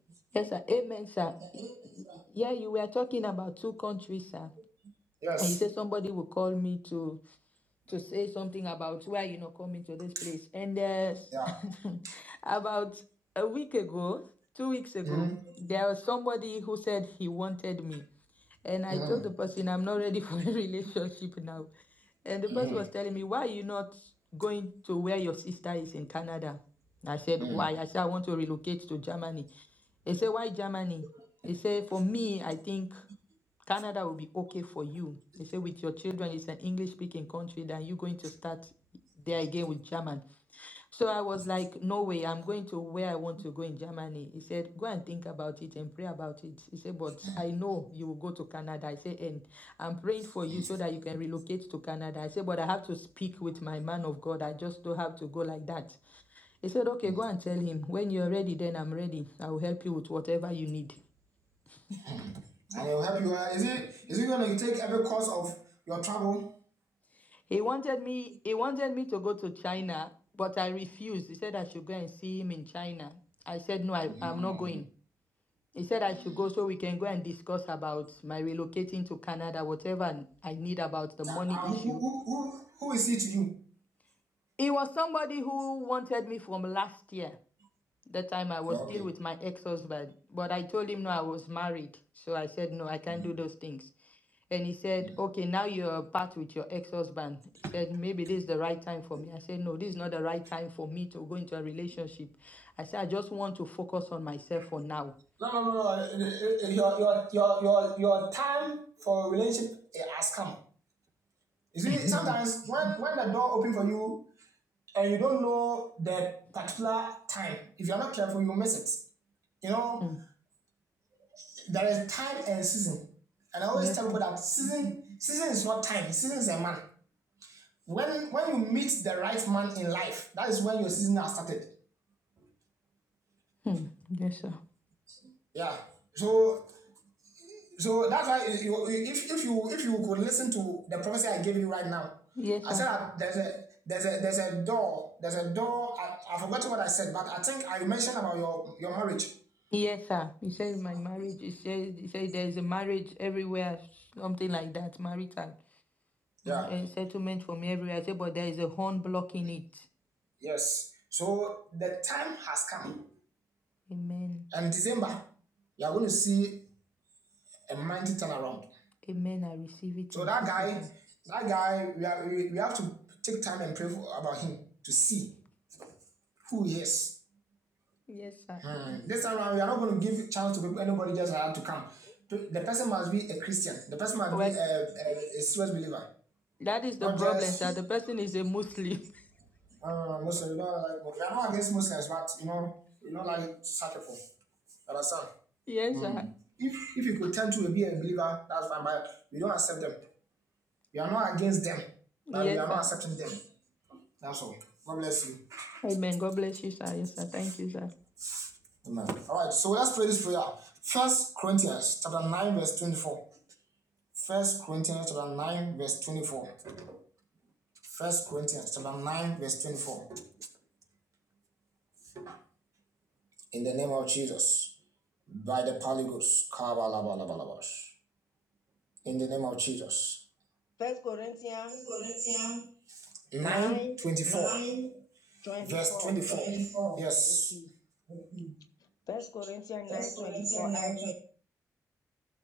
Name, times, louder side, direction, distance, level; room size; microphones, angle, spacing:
voice 1, 0.3-1.3 2.0-4.5 5.4-7.4 7.9-13.0 13.4-14.2 14.5-18.0 18.6-21.7 22.2-26.6 27.0-29.7 30.1-31.1 31.4-33.0 33.7-38.6 39.3-40.2 40.5-61.0 61.7-62.0 62.8-62.9 64.1-64.2 67.3-73.2 73.5-74.9 75.7-82.0 84.6-87.4 88.1-91.9 92.2-94.2 94.5-105.1 111.9-112.3 120.0-120.2 123.7-124.2 133.6-134.6 142.4-142.9 149.7-155.5 156.4-159.9 163.9-164.4 169.1-170.9 174.9-175.1 178.1-178.6 184.3-184.6 186.6-189.2 195.7-196.2 197.2-197.3 202.3-202.9 205.8-207.9, left 2 dB, 25° left, 0.8 m, -35 dB
voice 2, 5.2-5.6 10.2-10.3 11.3-11.6 15.0-15.4 18.9-19.2 22.5-22.8 27.4-27.6 47.2-47.4 50.6-50.7 57.1-57.2 62.0-62.3 62.7-65.6 65.9-66.5 74.1-74.8 81.3-83.6 88.7-89.1 93.2-93.3 105.4-110.6 111.7-114.2 114.9-119.0 119.6-120.1 121.3-123.0 123.5-126.9 127.4-131.7 135.1-135.2 135.5-135.9 136.1-136.8 137.4-142.1 142.6-149.3 156.5-156.7 160.4-163.0 164.5-165.2 165.8-166.6 167.7-168.6 170.1-170.9 171.2-173.0 173.2-175.3 175.8-175.9 176.5-177.1 178.6-186.1 187.0-187.7 189.8-192.7 193.0-194.3 194.9-195.3 195.9-196.2 196.6-200.0 200.9-201.9 202.3-203.4 203.9-204.6 204.9-205.8 207.3-207.6 208.2-208.5 208.8-213.2 214.2-217.0 217.9-220.3 222.2-222.4 223.5-224.7 225.3-227.9 229.1-230.2 231.7-232.6 232.9-233.0 233.3-235.0 235.6-237.6 238.1-238.6 239.9-241.1, right 4 dB, 60° right, 2.1 m, -31 dB
voice 3, 230.8-231.8 233.4-234.0 235.4-236.2 237.3-237.7 239.1-241.1, left 7 dB, 75° left, 1.2 m, -39 dB
15.5 x 6.5 x 3.1 m
wide cardioid pair, 130°, 6 cm